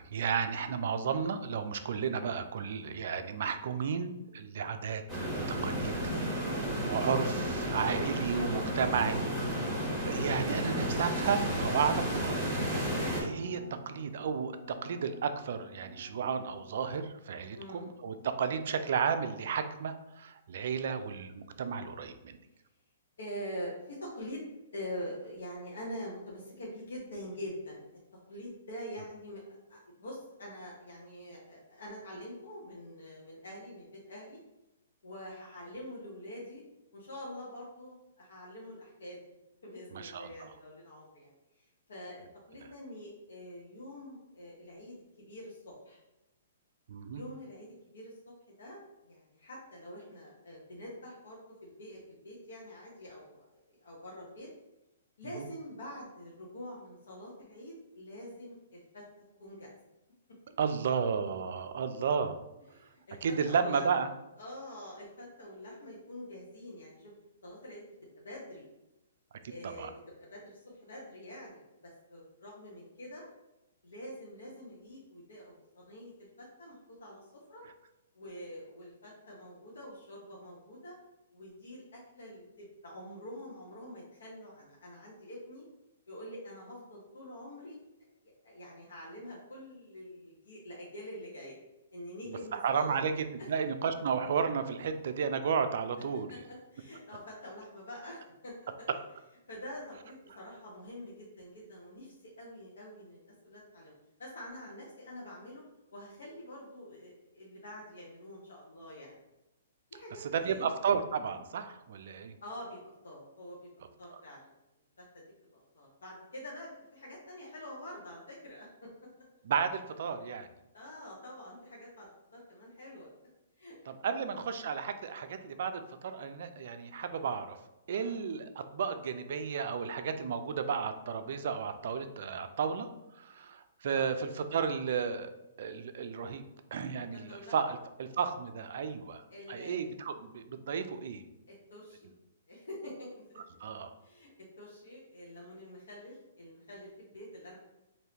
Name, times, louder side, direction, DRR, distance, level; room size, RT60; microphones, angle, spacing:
voice 1, 0.0-9.8 10.0-12.5 13.2-22.4 39.9-40.5 46.9-47.2 55.4-55.5 60.6-62.4 63.2-64.1 69.4-69.9 92.3-96.3 110.3-112.3 114.1-114.2 119.4-120.5 123.9-127.6 127.9-132.9 133.2-135.3 135.6-136.4 136.7-139.2 139.5-141.2 143.6-143.9, right 6 dB, 65° right, 9 dB, 0.3 m, -33 dB
sound 1, 5.1-13.2, equal, ahead, 1.2 m, -32 dB
sound 2, 10.7-16.9, equal, 25° left, 1.2 m, -46 dB
voice 2, 17.5-18.0 23.2-24.4 24.7-34.4 35.0-36.6 36.9-39.2 39.6-46.0 47.1-48.1 48.6-54.5 55.2-59.0 59.4-59.7 62.7-64.1 64.4-67.1 67.4-68.6 69.5-73.3 73.8-77.2 77.5-77.6 78.1-81.0 81.3-85.7 86.1-87.8 88.2-91.6 91.9-93.0 93.4-93.5 96.3-98.7 99.5-103.9 104.2-105.6 105.9-109.2 109.9-110.7 112.4-113.7 114.0-114.5 115.0-115.2 115.7-119.1 120.7-123.1 123.6-123.8 127.9-128.2 133.9-134.1 137.3-137.7 139.3-139.9 141.5-142.1 142.5-143.2 144.0-147.6, equal, 80° left, -4 dB, 0.8 m, -46 dB
3.4 x 2.6 x 2.8 m, 0.96 s
hypercardioid pair, 140°, 0 cm